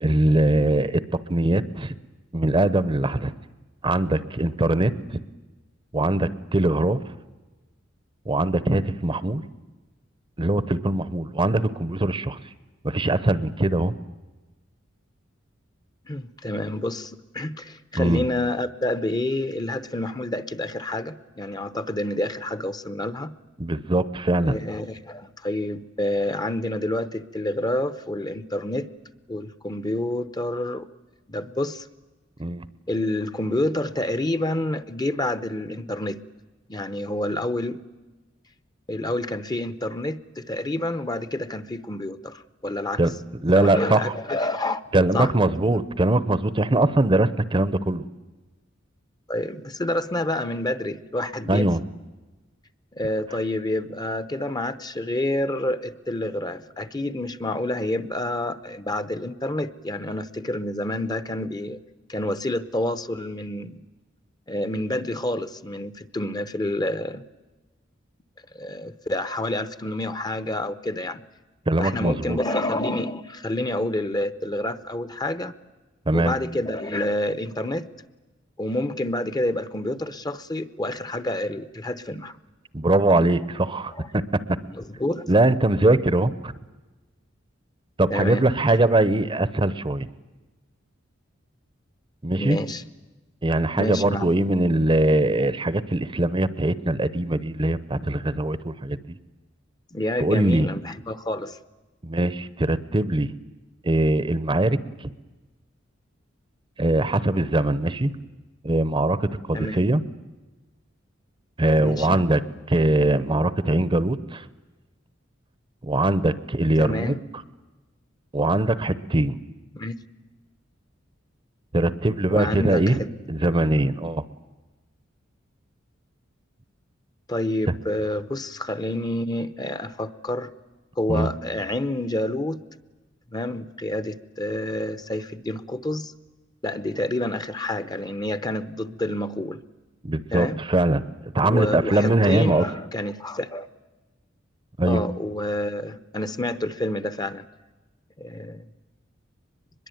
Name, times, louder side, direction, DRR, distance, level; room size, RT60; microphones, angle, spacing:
voice 1, 0.0-1.0 1.3-1.9 2.3-3.3 3.8-4.9 5.9-7.0 8.3-9.4 10.4-12.4 12.8-13.9 18.0-18.2 23.6-24.5 32.4-32.7 43.0-43.1 43.4-44.1 44.9-48.0 51.5-51.8 71.7-72.4 76.1-76.3 82.7-84.4 85.3-86.5 88.0-90.1 92.2-92.6 93.4-99.0 100.2-100.7 102.0-103.3 103.8-105.1 106.8-108.1 108.6-110.0 111.6-112.4 112.7-114.5 115.8-117.1 118.3-119.4 121.7-123.0 123.3-124.2 127.7-127.8 131.1-131.3 140.0-141.0 141.3-142.7 144.8-145.0, right 2 dB, 25° right, 16 dB, 0.8 m, -21 dB
voice 2, 16.0-23.3 24.4-28.9 29.3-30.9 31.3-31.9 32.9-36.2 36.7-37.8 38.9-43.0 43.5-44.8 45.1-45.3 49.3-51.7 52.9-61.8 62.1-63.8 64.5-67.2 68.5-71.2 71.8-75.5 76.1-77.9 78.6-82.3 83.9-84.1 84.8-85.2 88.1-88.5 92.4-92.8 93.7-94.3 99.9-101.6 109.5-109.8 111.8-112.2 116.8-117.2 119.7-119.9 122.3-123.1 127.3-130.5 131.0-132.6 133.3-136.1 136.6-139.6 140.3-140.6 141.4-143.7 144.8-147.4 148.2-148.7, left 1 dB, 20° left, 13 dB, 0.8 m, -28 dB
23.5 x 21.5 x 9.2 m, 1.2 s
head